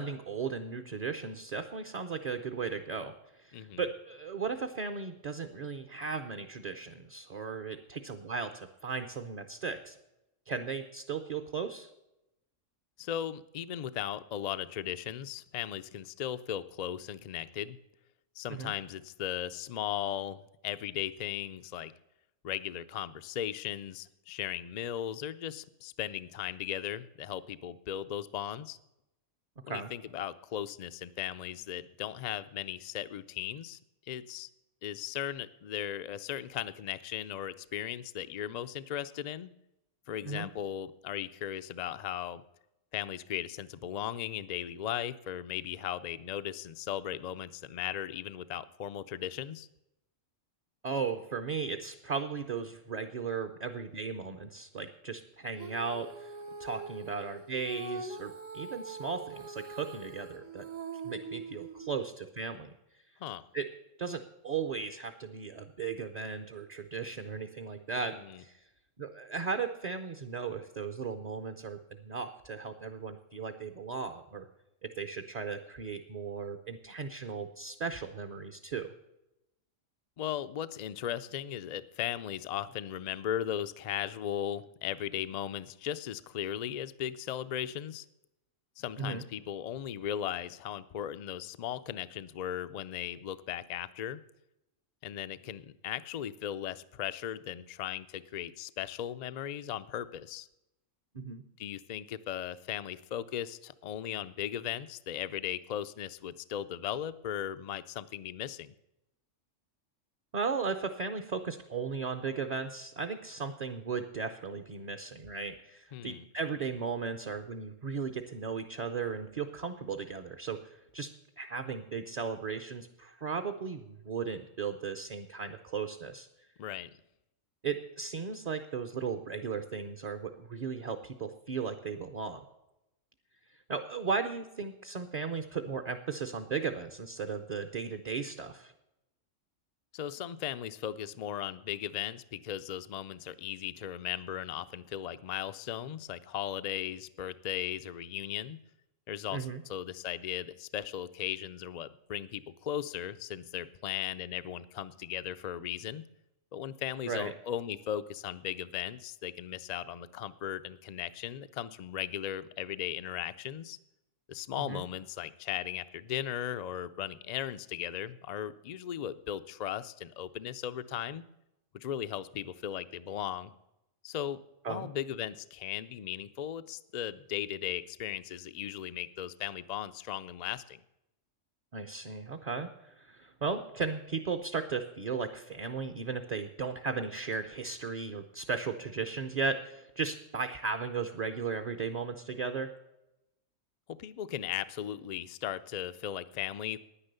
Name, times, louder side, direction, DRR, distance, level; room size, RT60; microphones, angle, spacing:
voice 1, 0.0-10.0 10.5-11.9 18.5-18.7 29.7-29.9 40.2-40.5 50.8-56.3 56.6-60.7 61.0-62.7 63.5-63.7 64.0-68.5 69.0-71.8 72.0-74.5 74.8-78.9 89.0-89.2 101.1-101.4 110.3-120.6 120.9-121.1 121.4-126.3 127.6-132.4 133.7-138.7 149.3-149.6 157.1-157.3 164.6-164.8 174.6-174.9 181.7-192.7, right 5 dB, 45° right, 6 dB, 0.6 m, -36 dB
voice 2, 3.5-3.8 13.0-17.8 18.4-21.9 22.4-28.8 29.6-33.8 34.1-34.5 34.8-39.5 40.1-42.4 42.9-49.7 63.2-63.5 68.0-68.4 80.2-88.1 88.8-94.2 95.0-100.5 101.6-108.7 115.9-116.2 126.6-126.9 139.9-148.6 149.1-156.0 156.5-163.8 164.3-171.2 171.7-173.5 174.0-174.4 174.7-180.8 193.9-196.8, left 11 dB, 75° left, 12 dB, 0.3 m, -37 dB
Female singing, 55.6-62.1, right 4 dB, 80° right, 1.5 m, -43 dB
10.0 x 9.7 x 6.7 m, 0.89 s
omnidirectional pair, 1.3 m